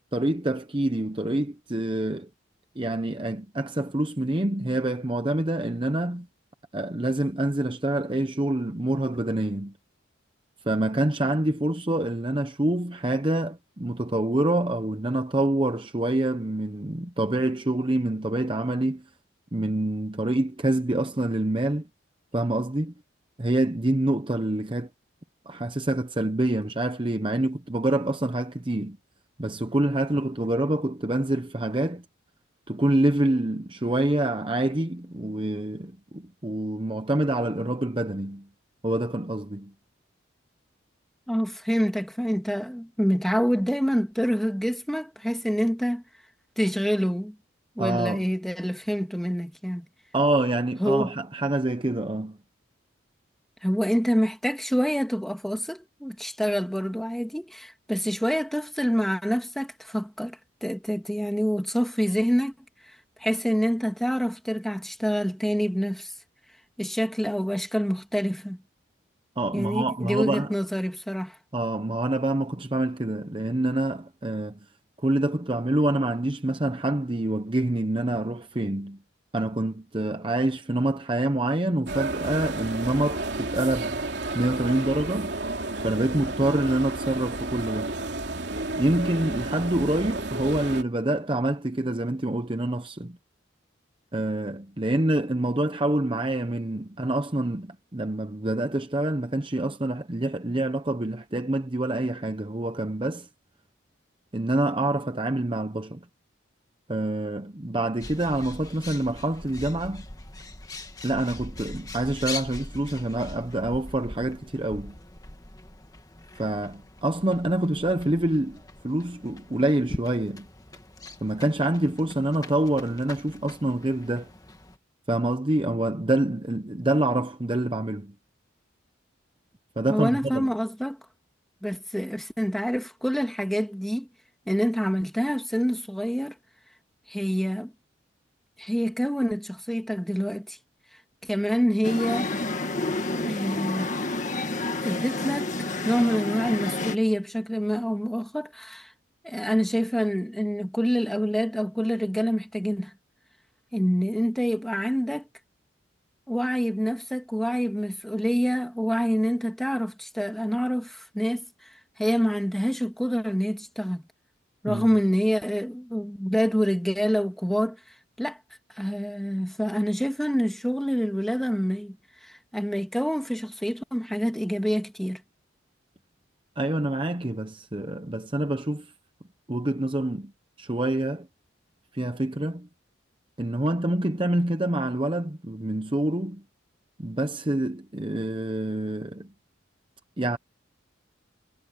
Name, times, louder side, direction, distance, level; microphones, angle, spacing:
voice 1, 0.1-2.3 2.8-6.3 6.7-9.7 10.6-19.0 19.5-21.9 22.3-22.9 23.4-24.9 25.5-29.0 29.4-32.0 32.7-38.5 38.8-39.7 47.8-48.3 50.1-52.4 69.4-70.5 71.5-74.6 75.0-79.0 79.3-84.0 84.3-85.3 85.8-88.0 88.8-93.2 94.1-103.3 104.3-106.0 106.9-110.1 111.0-115.0 116.3-120.5 121.2-124.3 125.1-128.1 129.8-130.5 164.7-164.9 176.6-178.9 179.5-180.3 180.6-181.3 181.9-182.7 183.4-186.4 187.0-189.3 190.2-190.4, right 1 dB, 25° right, 0.9 m, -26 dB
voice 2, 41.3-46.0 46.6-47.4 47.8-49.9 50.8-51.1 53.6-62.5 63.2-66.1 66.8-68.6 69.5-71.4 129.9-131.0 131.6-134.1 134.5-136.3 137.1-137.7 138.6-140.6 141.2-142.3 143.2-143.9 144.8-148.9 149.2-152.9 153.7-155.2 156.3-164.0 164.6-168.4 168.7-172.0 172.2-175.2, equal, ahead, 2.1 m, -26 dB
sound 1, 81.9-90.8, right 2 dB, 60° right, 3.2 m, -32 dB
Bird, 108.0-124.8, left 2 dB, 20° left, 1.7 m, -41 dB
sound 2, 141.8-147.0, left 2 dB, 40° left, 1.8 m, -29 dB
head